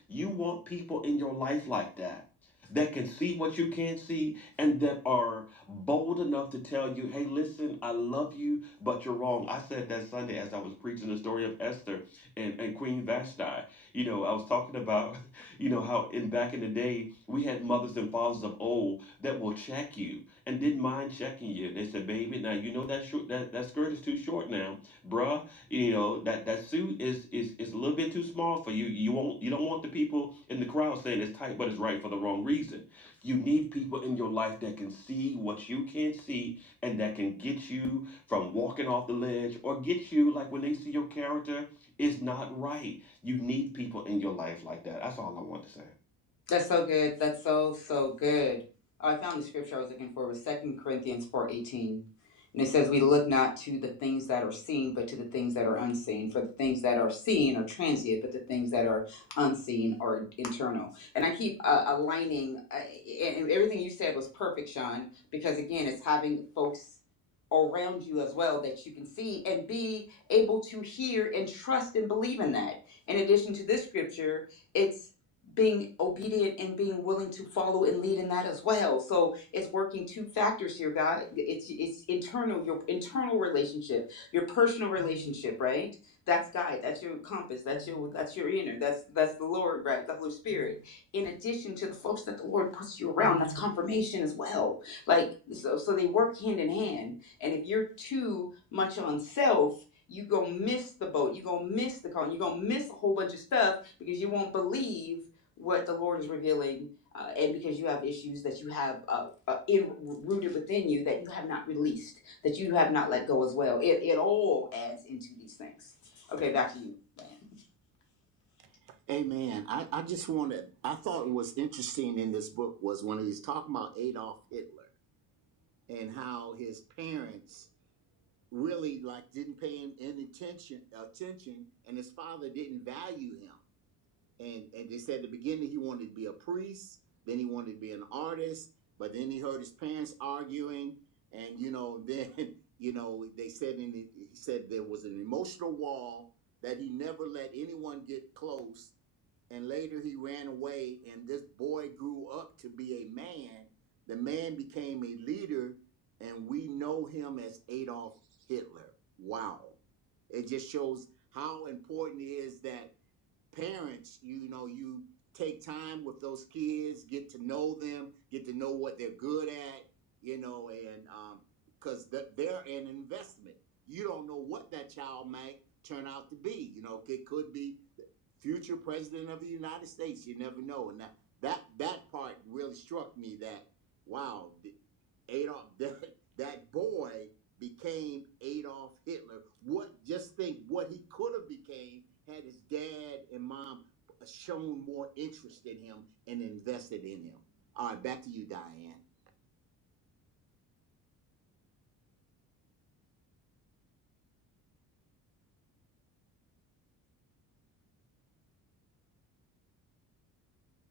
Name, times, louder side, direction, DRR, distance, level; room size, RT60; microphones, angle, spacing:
voice 1, 0.0-2.2 2.7-20.2 20.5-41.7 42.0-45.9, left 1 dB, 5° left, 1 dB, 0.4 m, -33 dB
voice 2, 46.5-48.6 49.0-52.0 52.5-65.1 65.3-66.8 67.5-70.0 70.3-72.7 73.1-74.9 75.6-85.9 86.3-98.4 98.7-99.7 100.1-103.7 104.0-105.2 105.6-106.9 107.1-115.7 116.3-116.9 117.2-117.3, left 4 dB, 55° left, 2 dB, 0.8 m, -30 dB
voice 3, 119.1-124.9 125.9-127.7 128.5-133.6 134.4-137.0 137.3-138.7 139.0-140.9 141.3-142.5 142.8-146.2 146.6-148.9 149.5-153.7 154.1-155.7 156.2-158.1 158.5-158.9 159.2-159.7 160.3-161.0 161.3-162.9 163.5-165.0 165.3-169.8 170.2-171.4 171.8-173.5 173.9-175.5 175.8-178.1 178.4-181.1 181.4-183.6 184.1-184.7 185.3-186.1 186.4-187.3 187.6-192.0 192.3-193.8 194.2-197.4 197.8-199.0, right 10 dB, 65° right, 8 dB, 0.5 m, -38 dB
2.3 x 2.0 x 2.9 m, 0.34 s
cardioid pair, 130°, 36 cm